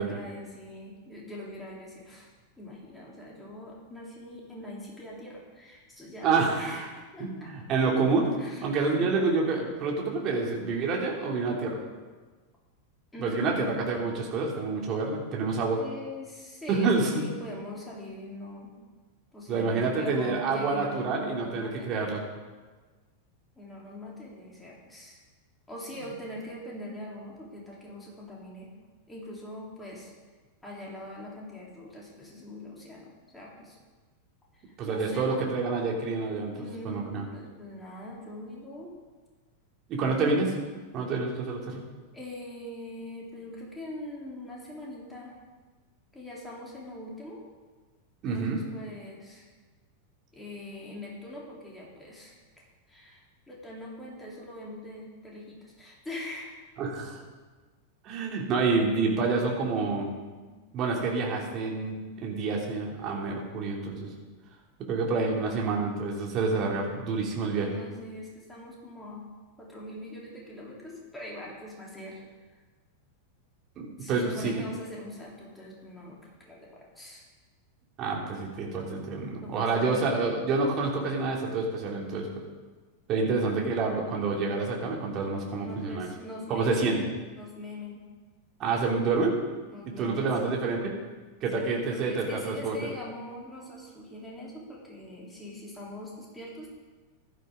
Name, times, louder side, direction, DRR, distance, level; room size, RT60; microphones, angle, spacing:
voice 1, 0.0-2.3 2.6-7.5 8.4-8.7 9.0-9.1 13.1-13.8 15.8-18.7 19.3-21.9 23.6-25.2 25.7-28.7 29.1-30.1 30.6-33.8 34.5-35.3 36.6-38.9 42.1-45.4 46.1-47.4 48.3-49.5 50.3-52.4 52.9-56.6 67.6-69.3 69.6-72.2 74.0-77.2 79.4-80.0 85.6-86.9 87.3-88.0 89.7-90.6 91.6-96.7, left 1 dB, 10° left, -4 dB, 3.7 m, -42 dB
voice 2, 6.2-6.9 7.2-8.4 8.6-11.8 13.2-15.8 16.7-17.2 19.5-22.2 34.8-37.2 39.9-40.5 40.9-41.8 48.2-48.6 56.8-57.2 58.0-60.1 60.5-64.1 64.9-67.8 73.8-74.5 78.0-82.3 83.1-86.1 86.5-87.0 88.6-89.3 90.0-90.9 91.4-92.9, right 4 dB, 35° right, -1 dB, 3.1 m, -28 dB
15.5 x 12.0 x 3.9 m, 1.3 s
figure-of-eight pair, 90°, 0 cm